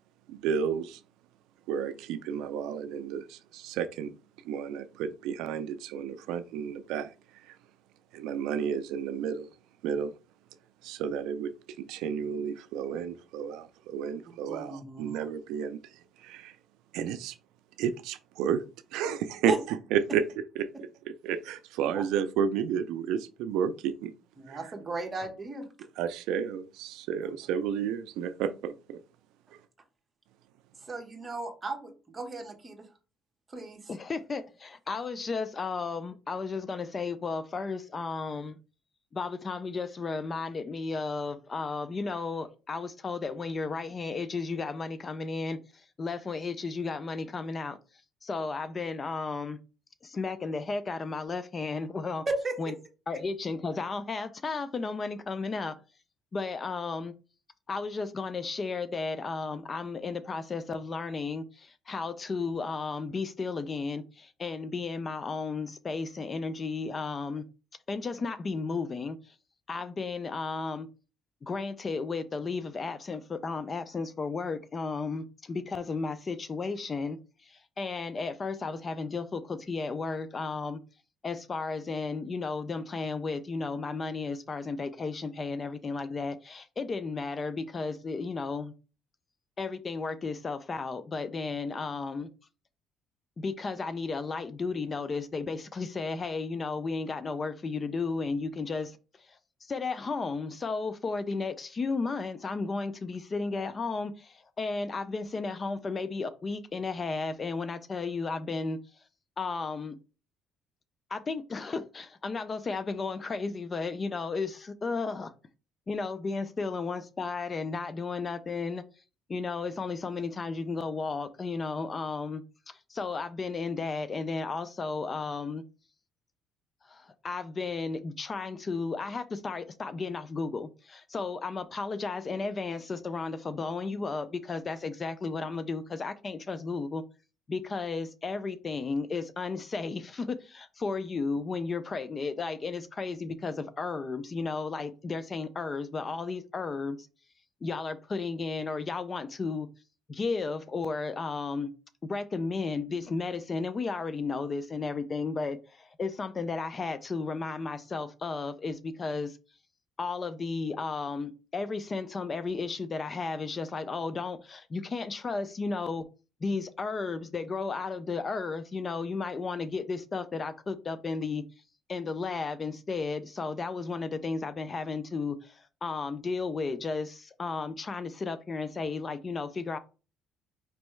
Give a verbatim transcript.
bills where I keep in my wallet, and the second one I put behind it, so in the front and in the back, and my money is in the middle, middle, so that it would continually flow in, flow out, flow in, flow out, never be empty. And it's it's worked. As far as that for me, it, it's been working. That's a great idea. I shall, shall several years now. So, you know, I would go ahead, Nikita, please. I was just, um, I was just gonna say, well, first, um, Baba Tommy just reminded me of, um, you know, I was told that when your right hand itches, you got money coming in. Left one itches, you got money coming out. So I've been um smacking the heck out of my left hand. Well, when are itching, because I don't have time for no money coming out. But um. I was just going to share that um, I'm in the process of learning how to um, be still again and be in my own space and energy um, and just not be moving. I've been um, granted with the leave of absence for, um, absence for work um, because of my situation. And at first I was having difficulty at work um, as far as in, you know, them playing with, you know, my money as far as in vacation pay and everything like that. It didn't matter because, you know, everything worked itself out. But then um, because I needed a light duty notice, they basically said, hey, you know, we ain't got no work for you to do and you can just sit at home. So for the next few months, I'm going to be sitting at home. And I've been sitting at home for maybe a week and a half. And when I tell you I've been, um, I think, I'm not going to say I've been going crazy, but, you know, it's, uh, you know, being still in one spot and not doing nothing, you know, it's only so many times you can go walk, you know. Um, so I've been in that. And then also, um, I've been trying to, I have to start, stop getting off Google. So I'm apologize in advance, Sister Rhonda, for blowing you up, because that's exactly what I'm going to do, because I can't trust Google. Because everything is unsafe for you when you're pregnant. Like, and it's crazy because of herbs, you know, like they're saying herbs, but all these herbs y'all are putting in, or y'all want to give or um, recommend this medicine. And we already know this and everything, but it's something that I had to remind myself of, is because all of the, um, every symptom, every issue that I have is just like, oh, don't, you can't trust, you know, these herbs that grow out of the earth. You know, you might want to get this stuff that I cooked up in the in the lab instead. So that was one of the things I've been having to um, deal with, just um, trying to sit up here and say, like, you know, figure out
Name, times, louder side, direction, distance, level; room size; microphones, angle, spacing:
voice 1, 0.3-1.0 1.7-4.1 4.4-7.1 7.5-7.6 8.1-9.5 9.8-10.1 10.8-11.5 11.8-15.8 16.2-16.6 16.9-17.3 17.8-18.6 18.9-20.2 20.6-20.7 21.1-24.1 24.5-24.6 26.0-29.0, right 7 dB, 90° right, 0.3 m, -31 dB
voice 2, 14.5-15.1 19.5-19.6 21.9-22.0 24.4-25.7 27.2-27.3 30.8-32.9 33.5-33.9 52.4-52.5, right 3 dB, 25° right, 1.0 m, -37 dB
voice 3, 33.9-38.6 39.1-47.8 48.2-49.6 50.0-52.3 52.6-52.7 53.1-55.8 56.3-57.2 57.7-67.5 67.9-69.3 69.7-70.9 71.4-80.8 81.2-88.7 89.6-92.3 93.4-99.0 99.3-108.8 109.4-110.0 111.1-115.3 115.9-118.8 119.3-125.6 126.9-137.0 137.5-147.1 147.6-149.7 150.1-151.7 152.1-159.4 160.0-166.0 166.4-171.5 171.9-179.8, left 4 dB, 30° left, 0.4 m, -34 dB
4.5 x 3.0 x 3.1 m
cardioid pair, 120°, 0 cm